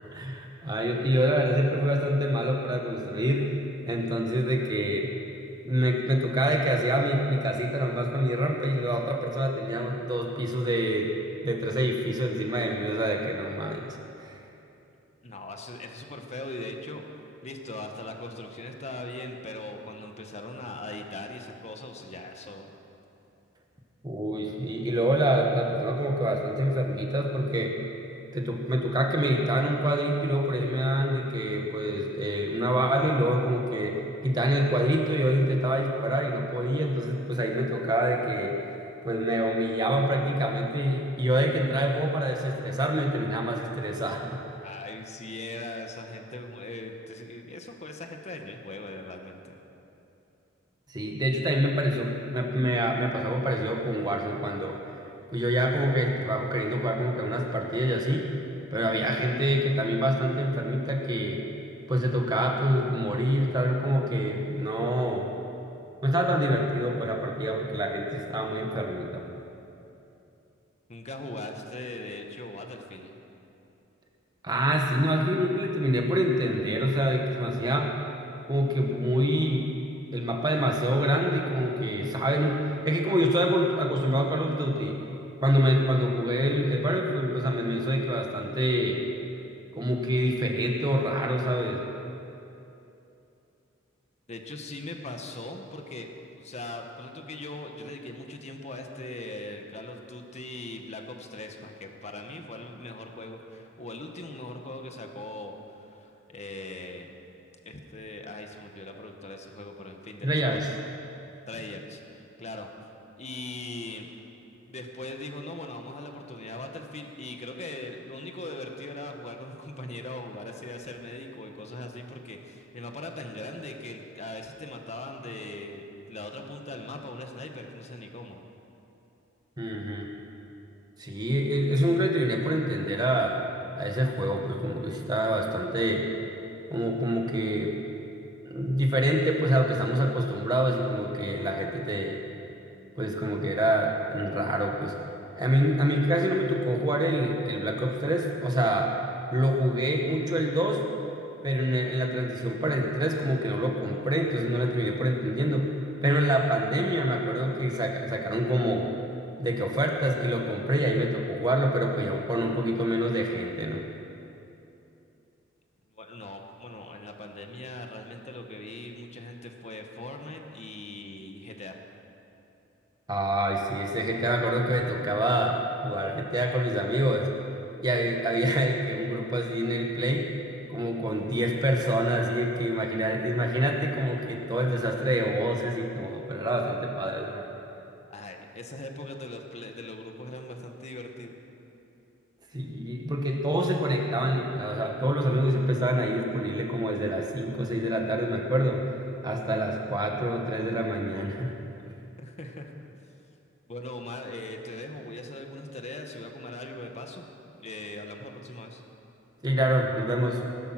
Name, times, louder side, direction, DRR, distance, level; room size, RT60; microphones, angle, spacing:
voice 1, 0.1-3.5 3.9-5.1 5.6-11.1 11.4-13.9 14.2-14.3 24.0-27.7 28.3-38.6 39.0-44.4 50.9-54.8 55.3-58.3 58.7-61.4 61.9-65.3 66.0-69.2 74.4-78.0 78.5-79.7 80.1-85.0 85.4-89.0 89.7-91.8 110.2-110.7 129.6-130.1 131.0-133.4 133.8-136.0 136.7-137.8 138.4-142.2 143.0-144.9 145.3-148.9 149.3-150.8 151.4-155.7 156.0-158.9 159.4-163.8 173.1-177.3 177.8-180.3 180.7-187.5 192.5-198.8 199.2-201.5 209.4-210.4, equal, 20° right, 1 dB, 1.6 m, -26 dB
voice 2, 15.2-22.7 44.4-49.5 70.9-73.2 94.3-96.1 96.4-107.1 107.6-110.6 111.5-112.7 113.2-114.1 114.7-128.4 165.9-171.8 188.1-191.3 202.2-202.9 203.7-207.2 207.6-208.8, left 2 dB, 35° left, 4 dB, 1.3 m, -40 dB
18.5 x 11.5 x 6.1 m, 2.8 s
head